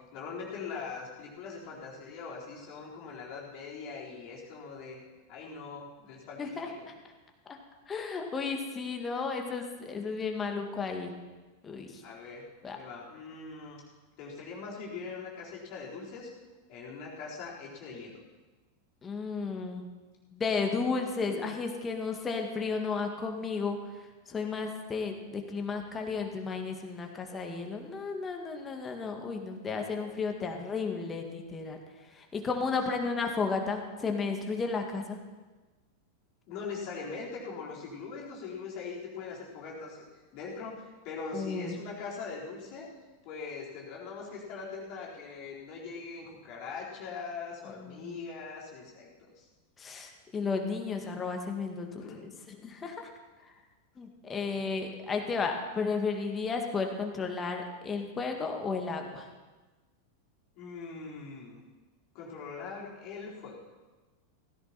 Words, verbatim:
Normalmente las películas de fantasía o así son como en la Edad Media y es como de, ay no, les falta tiempo. Uy, sí, no, eso es, eso es bien maluco ahí. Uy, A ver, ahí va. va. Mm, ¿te gustaría más vivir en una casa hecha de dulces, en una casa hecha de hielo? Mm, de dulces, ay, es que no sé, el frío no va conmigo. Soy más de, de clima cálido, entonces imagínese una casa de hielo. No, no, no, no, no, no. Uy, no, debe hacer un frío terrible, literal. ¿Y cómo uno prende una fogata? ¿Se me destruye la casa? No necesariamente como los iglúes, los iglúes ahí te pueden hacer fogatas dentro, pero si es una casa de dulce, pues tendrás nada más que estar atenta a que no lleguen cucarachas, Mm. hormigas, insectos. Y los niños a robarse los dulces. Eh, ahí te va. ¿Preferirías poder controlar el fuego o el agua? Mm, controlar el fuego.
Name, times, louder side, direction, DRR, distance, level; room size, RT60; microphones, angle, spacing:
voice 1, 0.1-5.0 5.3-6.9 12.0-12.5 12.7-13.8 14.2-16.3 16.7-18.2 21.3-21.5 36.5-40.0 40.3-42.9 43.2-49.1 49.4-49.5 52.0-52.3 54.3-54.6 60.6-61.6 62.1-63.6, left 4 dB, 40° left, -4 dB, 4.1 m, -41 dB
voice 2, 6.4-6.9 7.9-11.1 11.6-12.0 12.6-12.8 19.0-19.9 20.3-23.8 24.3-31.8 32.1-35.2 41.3-41.8 47.8-48.2 49.8-53.1 54.0-59.3, left 4 dB, 20° left, 3 dB, 2.2 m, -33 dB
17.0 x 16.0 x 4.4 m, 1.2 s
figure-of-eight pair, 90°, 0 cm